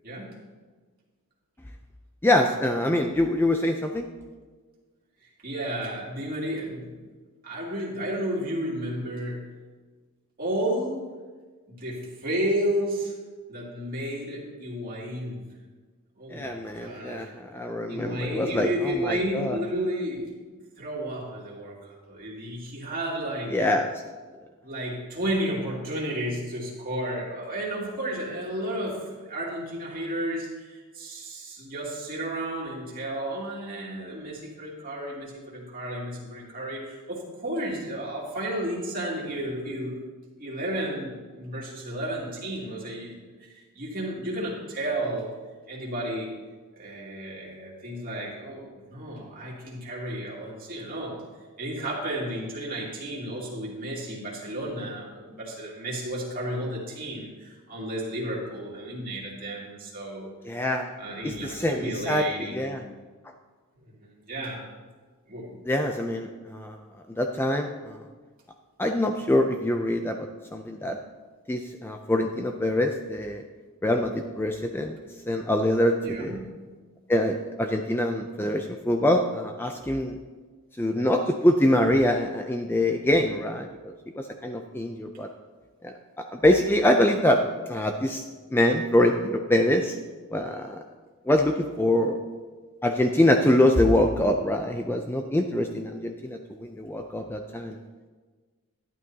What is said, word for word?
Yeah. Yes, uh, I mean, you you were saying something. Yeah, Di Maria. I re- I don't know if you remember all the fails that made Higuain. Oh Yeah, my man. god. Yeah, I remember. It was Higuain, like, oh my Higuain god. literally throw up at the World Cup. He he had like Yes. like twenty opportunities to score. And of course, a lot of Argentina haters s- just sit around and tell, oh, eh, Messi couldn't carry, Messi couldn't carry, Messi couldn't carry. Of course, uh, finally it's an el- el- eleven versus eleven team. O sea, you, you can you cannot tell anybody uh, things like, oh no, I can carry all the season. No, and it happened in twenty nineteen also with Messi in Barcelona. Barcelona. Messi was carrying all the team unless Liverpool eliminated them. So Yeah, uh, it's the in same. Exactly. two thousand eight. Yeah. Mhm, yeah. Well, Yes, I mean, uh, that time, uh, I- I'm not sure if you read about something that this uh, Florentino Perez, the Real Madrid president, sent a letter to yeah. the uh, Argentinian Federation Football uh, asking to not to put Di Maria uh, in the game, right? Because he was a kind of injured. But uh, uh, basically, I believe that uh, this man, Florentino Perez, uh, was looking for Argentina to lose the World Cup, right? He was not interested in Argentina to win the World Cup that time.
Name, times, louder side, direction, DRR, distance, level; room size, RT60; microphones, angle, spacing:
voice 1, 2.2-4.0 16.3-19.6 23.5-23.9 60.4-60.9 61.2-62.8 65.7-66.8 67.1-68.0 68.8-70.2 70.5-71.0 71.5-73.4 73.8-75.0 75.3-76.5 77.1-80.2 80.8-85.3 85.8-85.9 86.3-87.4 87.7-88.2 88.5-89.9 90.3-90.8 91.3-92.2 92.8-97.8, left 1 dB, 10° left, 4 dB, 0.4 m, -24 dB
voice 2, 5.4-7.1 7.4-9.5 10.4-11.0 11.7-13.1 13.5-15.5 16.2-17.3 17.9-23.6 24.6-40.0 40.4-45.3 45.7-46.4 46.8-51.2 51.6-60.3 61.0-62.8 63.8-64.7 65.3-65.6 76.0-76.4, right 1 dB, 40° right, -4 dB, 2.5 m, -32 dB
12.0 x 10.5 x 2.9 m, 1.4 s
head